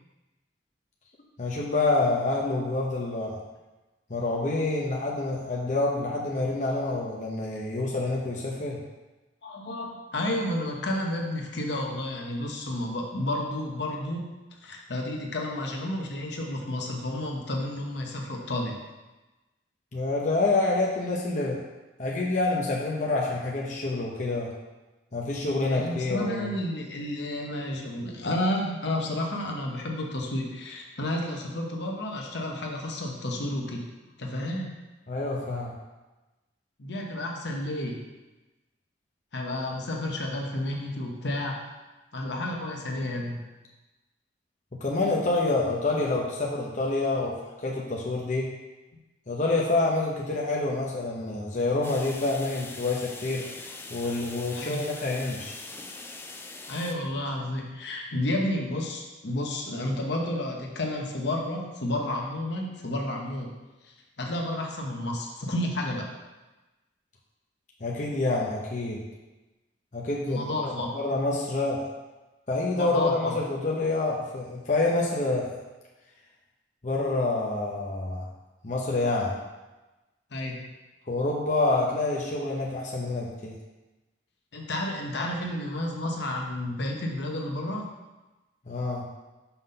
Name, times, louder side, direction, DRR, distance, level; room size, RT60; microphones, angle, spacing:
voice 1, 1.4-3.4 4.1-8.8 19.9-21.6 22.0-24.5 25.1-26.5 35.1-35.7 44.8-48.5 49.3-53.4 53.9-55.6 67.8-69.1 69.9-71.8 72.5-75.5 76.8-78.2 78.6-79.3 81.1-83.5 88.7-89.0, left 2 dB, 40° left, -3 dB, 0.7 m, -27 dB
voice 2, 9.4-14.3 14.6-18.8 25.7-33.8 34.2-34.7 36.8-38.0 39.3-41.7 42.1-43.4 54.5-54.8 56.7-63.5 63.8-66.1 70.3-70.9 72.7-73.3 80.3-80.6 84.5-87.9, left 1 dB, 65° left, 1 dB, 0.9 m, -31 dB
sound 1, 51.8-56.9, left 3 dB, 10° left, 0.3 m, -42 dB
5.7 x 3.8 x 5.4 m, 1.1 s
head